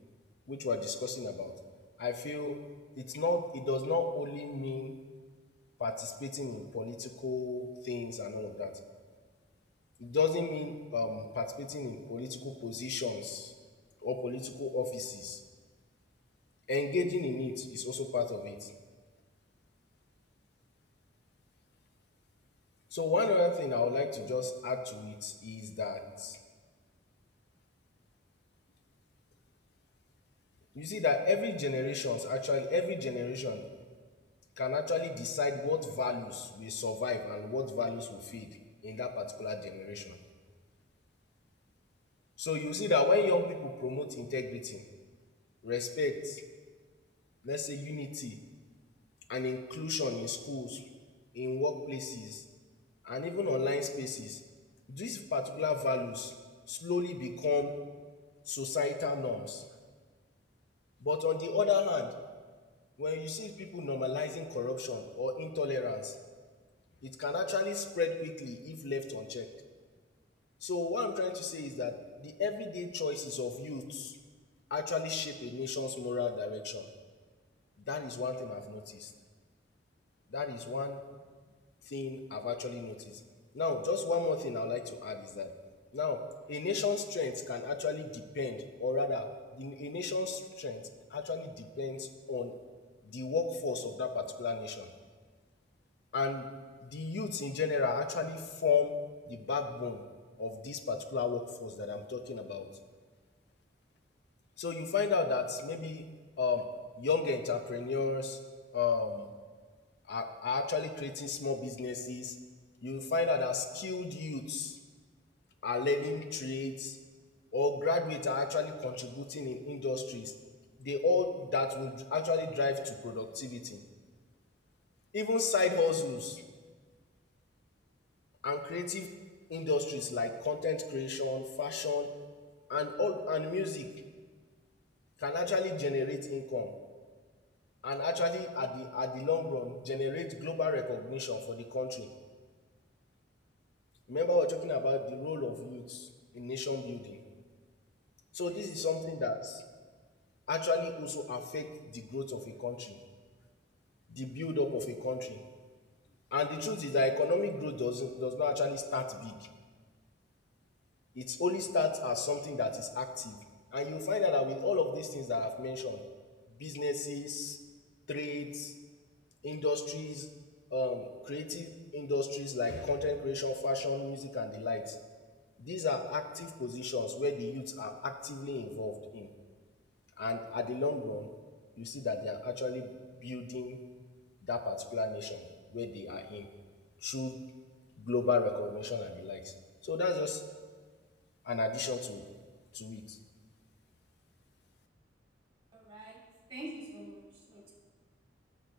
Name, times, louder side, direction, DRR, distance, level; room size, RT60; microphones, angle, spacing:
voice 1, 0.5-1.5 2.0-2.6 3.0-4.9 5.8-8.7 10.0-13.5 14.0-15.4 16.7-18.7 22.9-26.4 30.7-33.6 34.6-38.5 38.8-40.2 42.4-44.8 45.6-46.4 47.4-48.4 49.3-50.8 51.3-52.4 53.0-54.4 54.9-56.3 56.7-57.7 58.5-59.6 61.0-62.1 63.0-66.2 67.0-69.5 70.6-74.1 74.7-76.9 77.9-79.1 80.3-81.0 81.9-83.2 83.5-85.5 85.9-86.2 86.5-89.3 89.5-90.8 91.1-92.5 93.1-94.9 96.1-96.4 96.8-98.9 99.3-100.0 100.4-102.7 104.6-106.0 106.4-106.6 107.0-108.4 108.7-109.3 110.1-112.3 112.8-114.8 115.6-117.0 117.5-120.3 120.8-123.8 125.1-126.4 128.4-129.1 129.5-132.1 132.7-133.9 135.2-136.7 137.8-142.1 144.1-146.1 146.3-147.2 148.3-149.6 150.5-151.7 151.9-153.0 154.1-155.4 156.3-159.4 161.2-163.4 163.7-166.0 166.6-167.6 168.1-168.7 169.4-170.3 170.7-175.0 175.6-179.3 180.2-181.3 181.8-182.9 183.2-183.8 184.4-186.5 187.0-187.4 188.0-189.5 189.8-190.4 191.5-192.2 192.7-193.2, left 3 dB, 65° left, 8 dB, 0.5 m, -33 dB
voice 2, 195.7-196.2 196.5-197.2 197.5-197.7, right 1 dB, 30° right, -4 dB, 2.1 m, -45 dB
14.5 x 6.3 x 2.6 m, 1.4 s
head